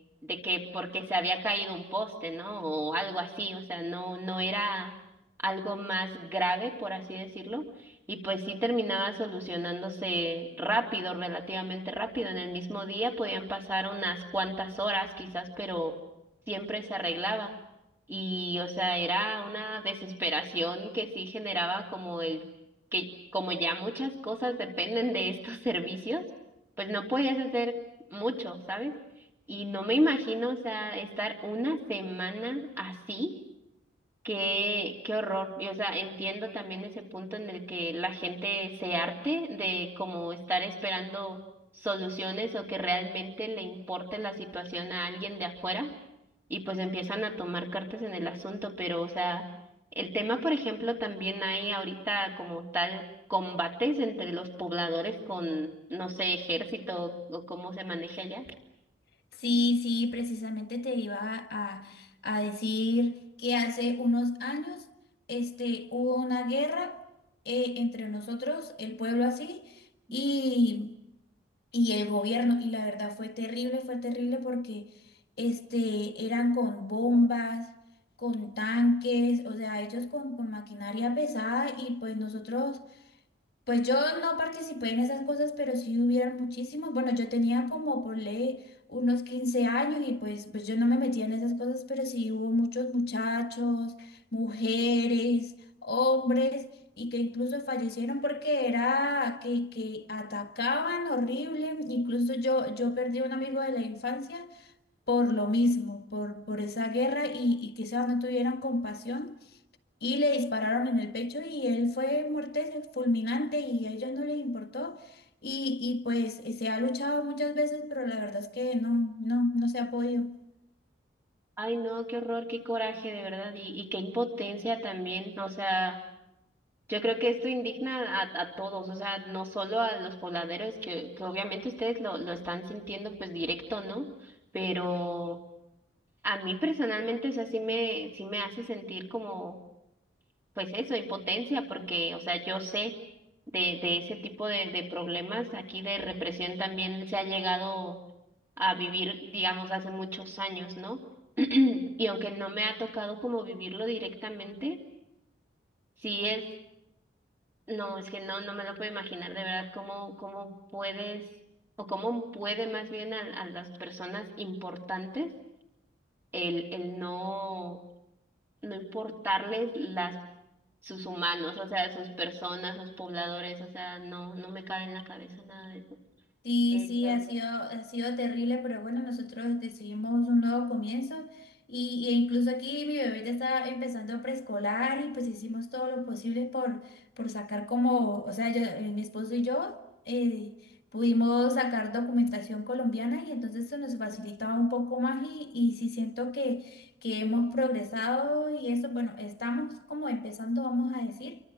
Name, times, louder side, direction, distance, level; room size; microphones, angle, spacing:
voice 1, 0.2-4.9 5.4-15.9 16.5-17.5 18.1-22.4 22.9-26.2 26.8-27.7 28.1-28.9 29.5-33.3 34.2-41.4 41.7-45.9 46.5-49.5 49.9-53.0 53.3-58.5 121.6-126.0 126.9-135.4 136.2-139.5 140.6-142.9 143.5-147.9 148.6-151.0 151.4-154.8 156.0-156.5 157.7-161.2 161.8-165.3 166.3-167.8 168.6-170.2 170.8-175.8 176.7-177.1, right 1 dB, 15° right, 3.1 m, -32 dB
voice 2, 59.4-64.8 65.3-67.0 67.4-69.8 70.1-71.0 71.7-74.9 75.4-77.7 78.2-82.8 83.7-88.6 88.9-95.5 95.8-104.7 105.1-109.4 110.0-120.4 176.4-186.8 187.2-189.8 190.0-190.5 190.9-201.4, left 2 dB, 55° left, 1.7 m, -29 dB
30.0 x 24.5 x 7.7 m
head